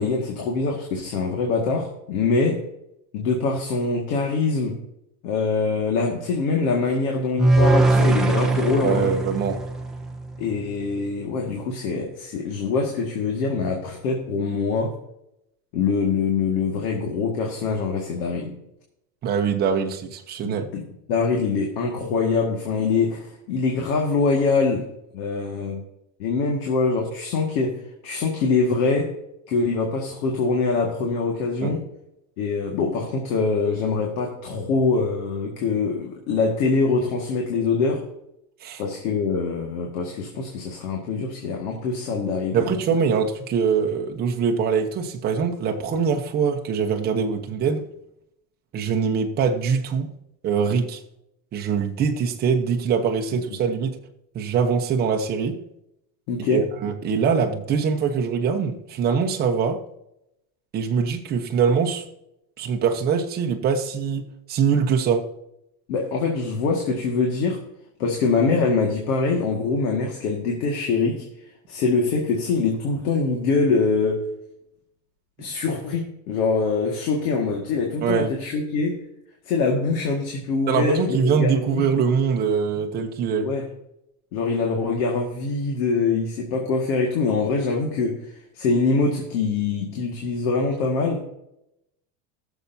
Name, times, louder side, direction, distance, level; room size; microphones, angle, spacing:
voice 1, 0.0-2.6 3.1-4.8 5.2-9.2 10.4-14.9 15.7-18.5 20.4-20.8 21.1-24.8 25.1-25.8 26.2-27.7 28.0-29.1 29.5-31.8 32.4-38.0 38.8-42.8 53.3-53.4 56.3-56.6 65.9-67.6 68.0-71.2 71.7-74.2 75.4-79.0 79.5-81.8 83.4-83.7 84.3-88.1 88.5-91.2, left 4 dB, 70° left, 2.0 m, -24 dB
sound 1, 7.4-10.6, right 2 dB, ahead, 0.5 m, -21 dB
voice 2, 8.8-9.6 19.2-20.7 31.6-31.7 38.6-38.8 42.5-47.9 48.7-50.1 50.4-51.0 51.5-54.0 54.3-55.6 56.5-59.8 60.7-62.0 62.6-64.2 64.5-65.3 78.0-78.3 80.7-83.5, right 6 dB, 20° right, 0.8 m, -23 dB
19.5 x 7.0 x 2.7 m
cardioid pair, 170°, 46 cm